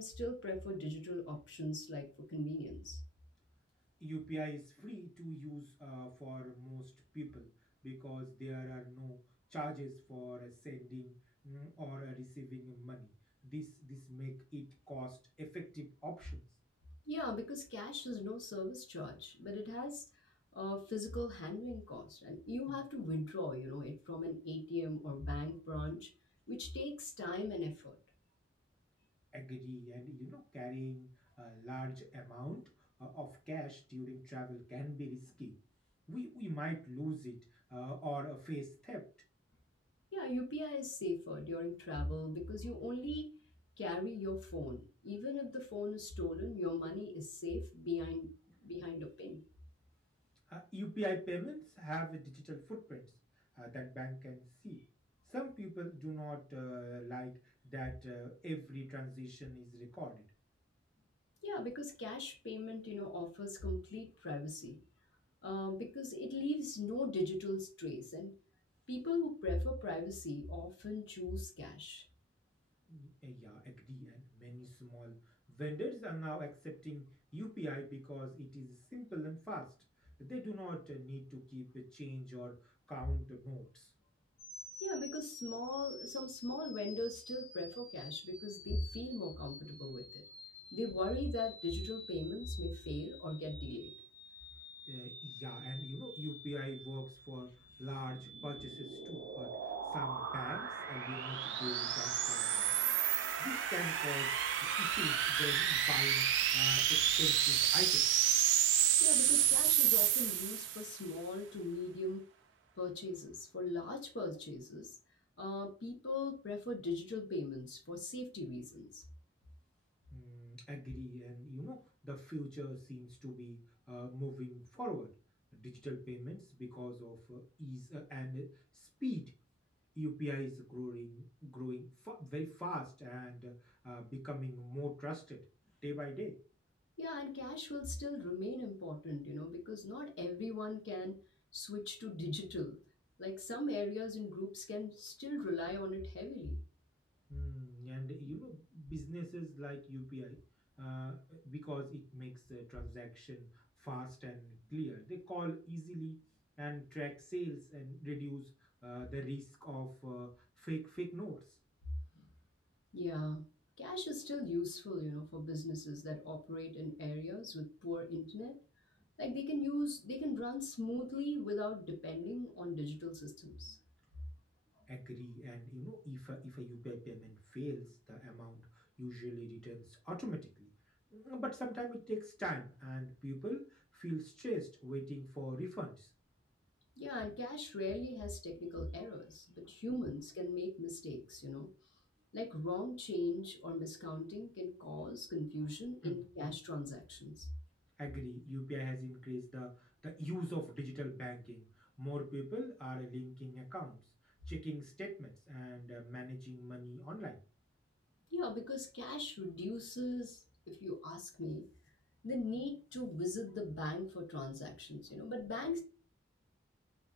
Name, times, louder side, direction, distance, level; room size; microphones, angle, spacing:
voice 1, 0.0-3.0 17.1-20.0 20.5-26.1 26.5-28.0 40.1-43.3 43.8-48.3 48.6-49.4 61.4-64.8 65.4-68.3 68.9-72.0 84.8-90.2 90.7-93.9 109.0-112.2 112.8-114.9 115.4-119.0 137.0-141.2 141.5-142.8 143.2-146.6 162.2-162.3 162.9-163.4 163.8-168.6 169.2-173.8 187.0-191.7 192.3-197.5 208.3-210.4 210.7-211.6 212.2-215.8, left 2 dB, 85° left, 0.8 m, -40 dB
voice 2, 4.0-7.5 7.8-9.2 9.5-11.1 11.4-13.1 13.4-16.4 22.7-22.8 29.3-31.1 31.4-32.7 33.0-35.6 36.1-37.4 37.7-39.1 50.5-53.1 53.5-54.8 55.3-60.2 72.9-75.2 75.5-79.7 80.2-83.9 94.9-102.7 103.4-108.1 120.1-123.6 123.9-125.1 125.5-129.3 130.0-135.4 135.8-136.4 147.3-150.4 150.8-156.2 156.6-158.5 158.8-161.6 174.9-180.7 181.1-186.1 187.2-187.3 187.9-188.0 190.0-190.2 196.0-196.5 198.0-204.1 204.5-207.4, equal, 5° left, 0.5 m, -44 dB
Noise Acute, 84.4-103.8, left 2 dB, 60° left, 1.0 m, -52 dB
sound 1, 98.4-111.0, right 10 dB, 85° right, 0.3 m, -31 dB
2.5 x 2.3 x 2.3 m
head